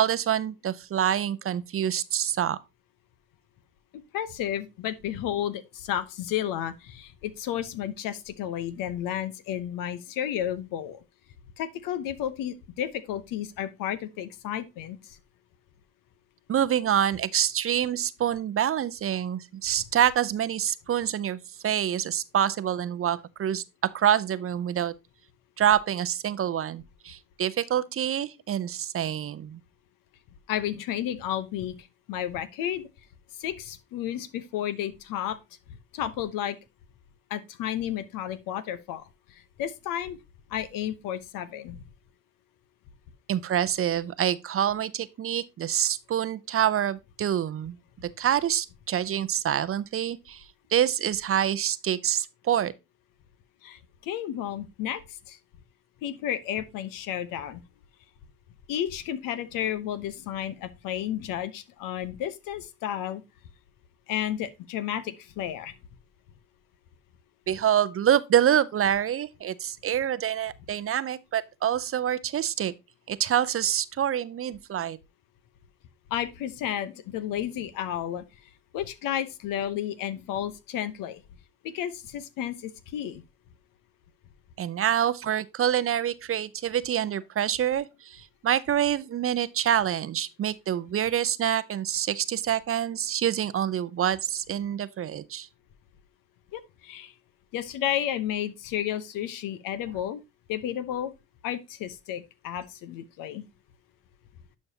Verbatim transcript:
Call this one the flying confused sock. Impressive, but behold Sockzilla. It soars majestically, then lands in my cereal bowl. Technical difficulty- difficulties are part of the excitement. Moving on, extreme spoon balancing. Stack as many spoons on your face as possible and walk across, across the room without dropping a single one. Difficulty insane. I've been training all week. My record? Six spoons before they topped, toppled like a tiny metallic waterfall. This time, I aim for seven. Impressive. I call my technique the spoon tower of doom. The cat is judging silently. This is high stakes sport. Okay, well, next, paper airplane showdown. Each competitor will design a plane judged on distance, style, and dramatic flair. Behold, loop the loop, Larry. It's aerodynamic but also artistic. It tells a story mid flight. I present the lazy owl, which glides slowly and falls gently, because suspense is key. And now for culinary creativity under pressure, microwave minute challenge. Make the weirdest snack in sixty seconds using only what's in the fridge. Yep. Yesterday I made cereal sushi edible, debatable, artistic, absolutely.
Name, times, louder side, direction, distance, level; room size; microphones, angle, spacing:
voice 1, 0.0-2.6 16.5-24.9 25.6-29.6 43.3-50.4 50.7-52.7 67.5-72.7 73.1-75.0 84.6-95.5, right 10 dB, 40° right, 0.6 m, -26 dB
voice 2, 3.9-11.0 11.6-15.2 30.5-32.9 33.3-35.4 35.9-36.6 37.3-40.2 40.5-41.9 53.6-55.4 56.0-57.6 58.7-63.2 64.1-65.7 76.1-78.2 78.7-81.2 81.6-83.2 96.5-97.1 97.5-100.2 100.5-101.1 101.4-103.5, left 11 dB, 75° left, 1.0 m, -32 dB
10.5 x 5.3 x 2.8 m
supercardioid pair, 70°, 33 cm